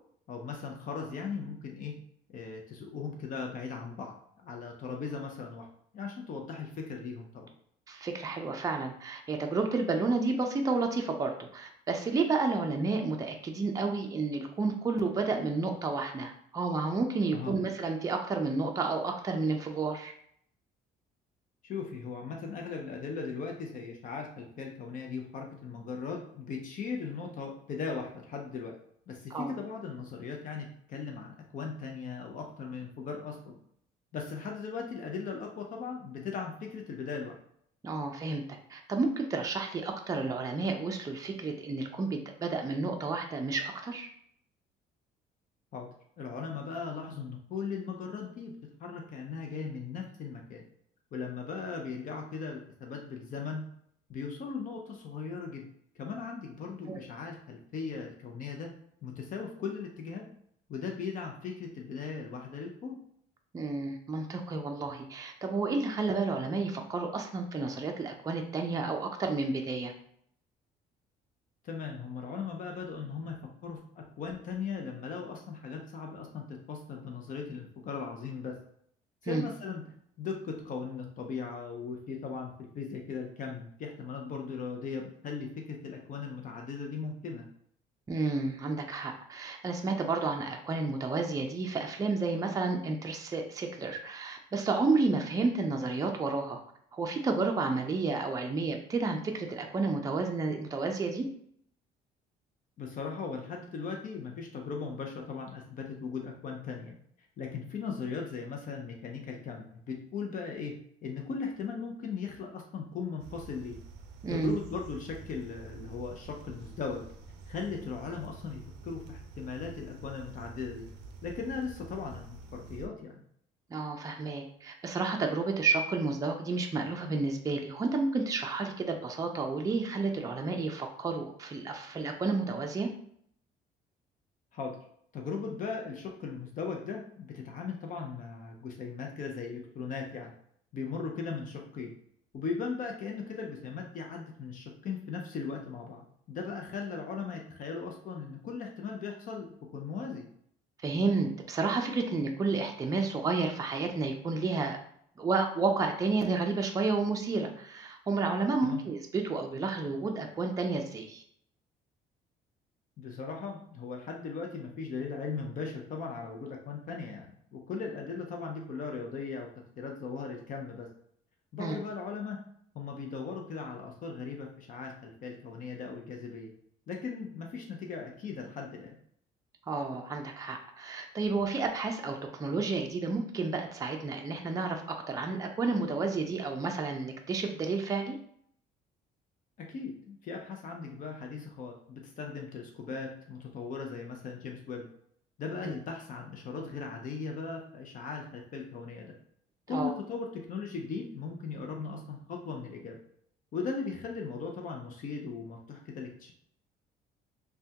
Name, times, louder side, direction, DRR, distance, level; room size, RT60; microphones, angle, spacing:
voice 1, 0.3-2.0 2.3-5.7 5.9-7.5 17.3-17.5 21.6-28.7 29.1-33.6 34.1-37.4 45.7-45.9 46.2-48.5 48.8-50.6 51.1-53.6 54.1-55.7 56.0-58.7 59.0-60.3 60.7-63.0 71.6-78.5 79.2-79.8 80.2-87.5 102.8-106.9 107.4-110.7 111.0-113.8 114.3-117.1 117.5-120.8 121.2-123.2 134.5-134.8 135.1-140.3 140.7-141.9 142.3-150.3 158.6-158.8 163.0-169.5 169.8-170.9 171.5-172.4 172.7-176.5 176.9-179.0 189.6-194.9 195.4-199.1 199.7-203.0 203.5-206.3, left 5 dB, 50° left, 2 dB, 0.5 m, -38 dB
voice 2, 7.9-20.1 29.3-29.5 37.8-38.4 38.7-44.1 56.9-57.0 63.5-69.9 79.2-79.4 88.1-96.6 96.9-101.3 114.2-114.6 123.7-132.9 150.8-154.8 155.2-161.2 171.6-171.8 179.7-184.8 185.1-188.2 199.7-199.9, right 3 dB, 20° right, 3 dB, 0.4 m, -31 dB
sound 1, 113.2-122.9, right 3 dB, 80° right, 0.4 m, -48 dB
3.3 x 2.2 x 2.8 m, 0.66 s
cardioid pair, 110°, 17 cm